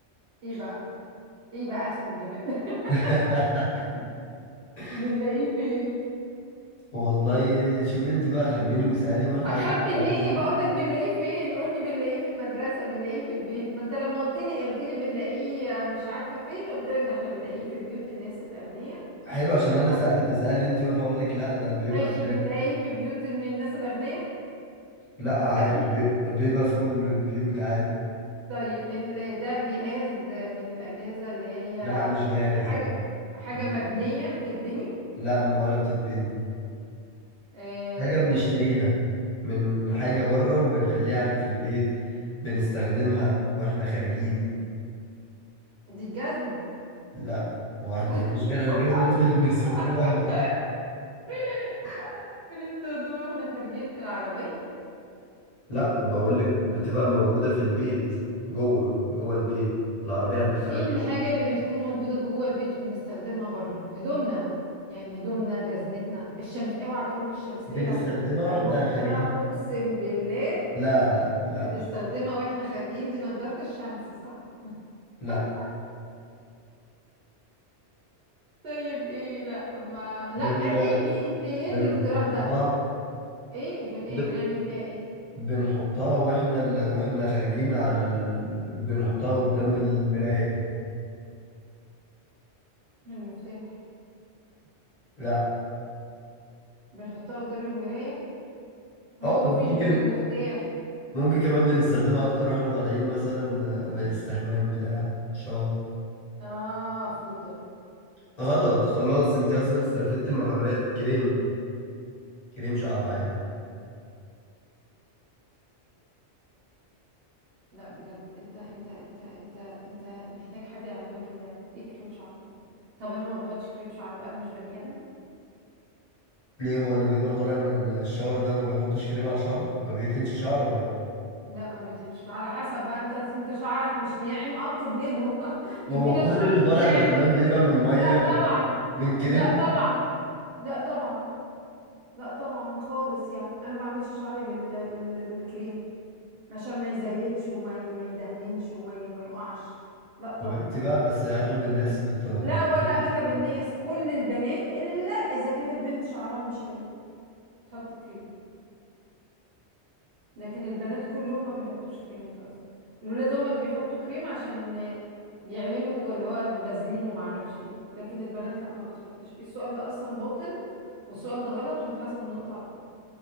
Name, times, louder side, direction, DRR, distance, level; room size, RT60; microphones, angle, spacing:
voice 1, 0.4-0.8 1.5-2.9 4.9-6.0 9.4-19.0 21.9-24.2 25.5-25.8 28.5-32.9 33.4-35.0 37.5-38.4 45.9-46.7 48.1-48.3 48.9-49.1 49.6-50.6 51.3-54.5 60.7-64.5 64.9-70.7 71.5-74.3 74.6-74.7 78.6-82.5 83.5-85.0 93.0-93.6 96.9-98.2 99.2-100.6 106.4-107.6 117.7-122.4 123.0-125.0 131.5-137.5 137.9-138.7 139.2-140.0 140.6-141.3 142.2-145.8 146.5-149.6 150.2-150.7 152.4-156.8 157.7-158.3 160.4-162.5 163.0-165.0 165.4-168.9 169.5-170.6 171.1-172.6, equal, 65° right, -10 dB, 0.8 m, -31 dB
voice 2, 2.9-3.8 4.8-5.0 6.9-10.5 19.2-22.3 25.2-28.0 31.8-32.8 33.5-33.7 35.2-36.3 38.0-38.9 39.4-41.9 42.4-44.5 47.1-47.4 47.8-50.3 51.8-52.0 55.7-58.0 58.5-59.7 60.0-61.0 67.7-69.3 70.7-71.8 75.2-75.4 80.4-80.9 81.7-82.2 82.5-82.7 84.1-84.3 85.3-90.6 95.2-95.4 99.2-100.0 101.1-105.1 105.3-105.7 108.4-111.3 112.6-113.3 126.6-130.8 135.9-138.2 139.0-139.5 150.4-152.5 152.9-153.0, equal, 40° left, -12 dB, 0.9 m, -25 dB
2.2 x 2.1 x 2.7 m, 2.4 s
omnidirectional pair, 1.2 m